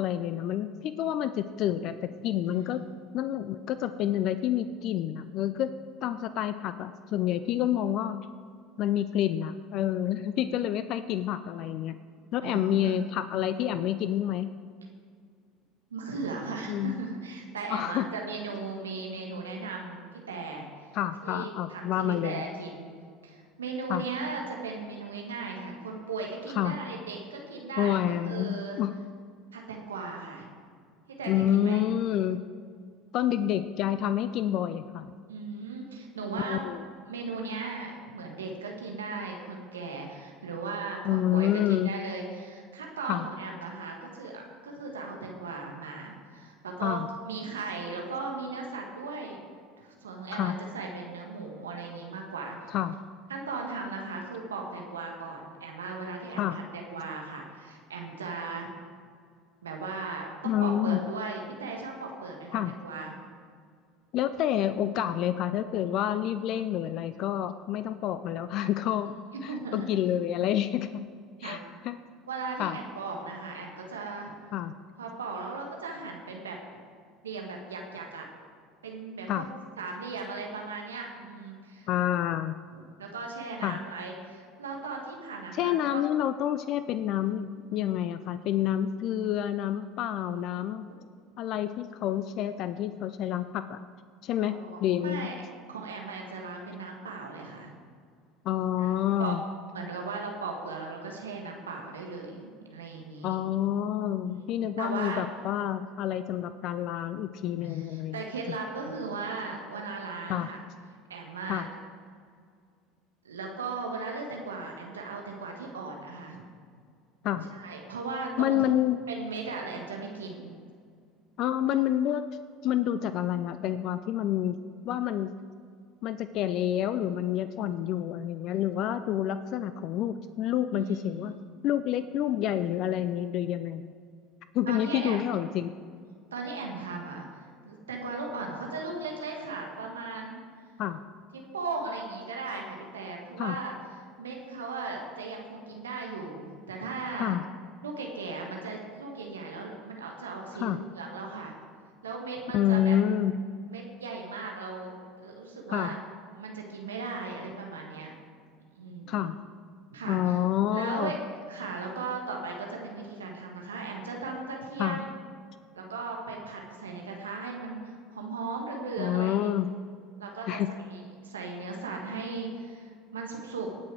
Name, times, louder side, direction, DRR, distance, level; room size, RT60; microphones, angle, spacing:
voice 1, 0.0-1.9 2.2-2.8 3.1-5.7 6.0-8.3 8.8-11.9 12.3-14.5 16.7-17.0 17.7-18.1 20.9-22.4 23.9-24.0 26.5-26.8 27.8-29.0 31.3-32.4 33.1-35.1 36.5-36.8 41.0-42.0 43.1-43.3 46.8-47.1 50.3-50.6 52.7-53.0 56.4-56.6 60.4-61.0 62.5-62.7 64.1-69.1 69.4-71.0 71.4-71.6 71.8-72.0 72.6-72.8 74.5-74.7 79.3-79.4 81.9-82.6 83.6-83.8 85.6-90.9 91.4-93.8 94.2-95.3 98.4-99.4 103.2-108.6 110.3-110.5 111.5-111.7 117.2-117.5 118.4-119.0 121.4-122.3 122.6-124.6 124.9-125.3 126.0-131.4 131.6-133.8 134.5-135.7 140.8-141.0 143.4-143.6 147.2-147.4 150.6-150.8 152.5-153.4 155.7-156.0 159.1-159.4 160.1-161.1 164.8-165.0 169.0-169.7 170.5-170.7, left 11 dB, 50° left, 12 dB, 0.4 m, -28 dB
voice 2, 2.5-2.9 12.4-13.0 15.9-20.7 21.2-22.9 23.2-28.8 29.5-30.5 31.2-31.9 35.3-36.6 37.1-49.4 49.8-52.6 53.3-58.7 59.6-63.2 69.3-69.9 71.4-71.6 72.3-74.3 75.0-76.6 77.2-78.2 78.8-79.4 79.8-81.9 82.7-86.0 90.4-90.5 90.8-90.9 94.4-95.3 95.7-97.7 98.8-98.9 99.2-99.4 99.7-103.4 104.3-104.5 104.8-105.3 107.6-110.6 111.1-111.7 113.2-116.4 117.5-118.7 119.1-120.5 130.7-131.3 134.6-135.2 136.3-140.4 141.3-143.7 144.2-147.4 147.8-151.6 152.0-153.0 153.7-156.0 156.3-158.1 158.8-159.3 159.9-160.2 160.7-161.2 161.5-165.0 165.7-169.4 170.2-173.7, right 4 dB, 80° right, 1 dB, 1.4 m, -37 dB
18.5 x 6.3 x 4.7 m, 2.2 s
figure-of-eight pair, 70°, 0 cm